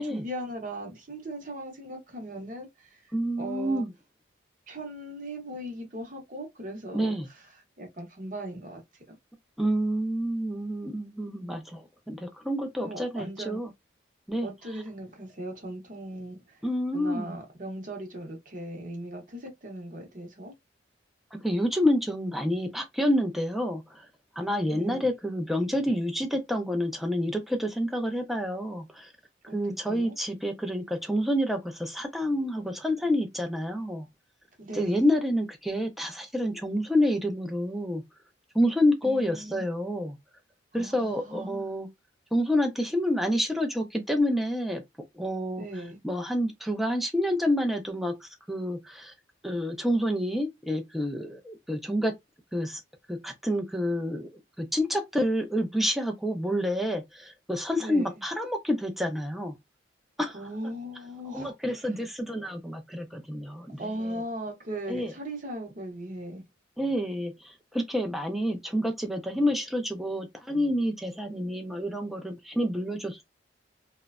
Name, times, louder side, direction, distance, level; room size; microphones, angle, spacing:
voice 1, 0.0-3.0 3.4-3.8 4.7-7.1 7.8-8.8 9.1-9.2 12.8-13.6 14.4-16.6 16.9-20.5 24.7-25.1 29.5-30.1 34.6-35.0 39.0-39.6 40.7-41.7 45.6-46.0 57.8-58.1 60.3-61.8 63.8-66.4, right 1 dB, 45° right, 0.8 m, -38 dB
voice 2, 3.1-3.9 6.9-7.3 9.6-13.7 14.3-14.5 16.6-17.4 21.3-24.1 24.4-29.1 29.5-34.1 34.7-38.0 38.5-40.2 40.7-41.9 42.3-44.8 45.1-45.6 46.0-49.1 49.4-52.1 52.5-52.8 53.1-54.3 54.6-59.5 60.2-60.4 61.3-64.2 64.9-65.1 66.8-73.2, equal, ahead, 0.5 m, -28 dB
3.0 x 2.1 x 2.3 m
head